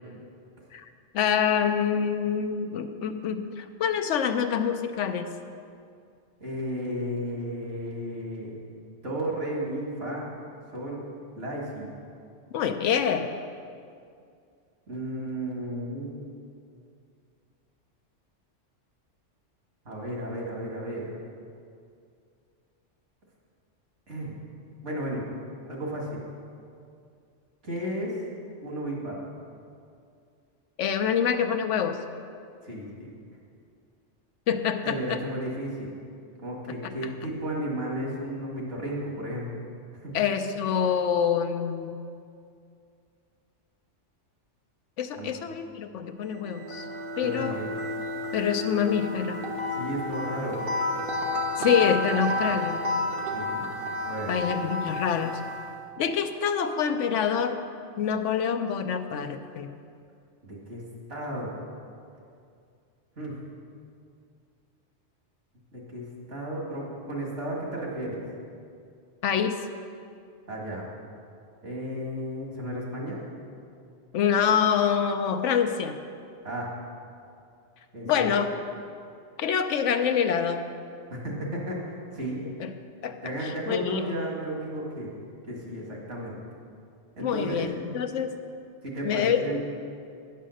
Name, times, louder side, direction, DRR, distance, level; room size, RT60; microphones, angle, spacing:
voice 1, 1.1-5.3 12.5-13.3 30.8-32.0 34.5-35.2 36.8-36.9 40.1-41.9 45.0-46.9 47.2-47.6 48.3-49.4 51.6-52.8 54.3-55.4 56.0-57.6 58.0-59.8 69.2-69.6 74.1-75.9 78.1-78.5 79.4-80.7 82.6-82.7 83.0-84.1 87.2-88.3 89.0-89.4, left 7 dB, 75° left, 7 dB, 0.9 m, -26 dB
voice 2, 6.4-8.5 9.0-10.2 10.7-11.0 11.4-11.9 14.9-16.2 19.9-21.0 24.1-24.3 24.8-25.2 25.7-26.2 27.6-28.1 28.6-29.2 32.6-33.1 34.8-35.9 36.4-39.5 39.9-40.1 45.2-45.3 47.2-47.7 49.7-50.6 53.3-53.7 54.0-54.3 60.4-60.8 61.1-61.6 63.2-63.3 65.7-68.2 70.5-70.9 71.6-73.2 76.4-76.7 77.9-78.4 81.1-82.4 83.2-85.1 85.4-86.4 87.2-87.7 88.8-89.6, equal, 70° right, -3 dB, 2.2 m, -33 dB
sound 1, 46.4-55.8, left 2 dB, 55° right, 0.9 m, -31 dB
10.0 x 5.6 x 6.4 m, 2.4 s
omnidirectional pair, 1.3 m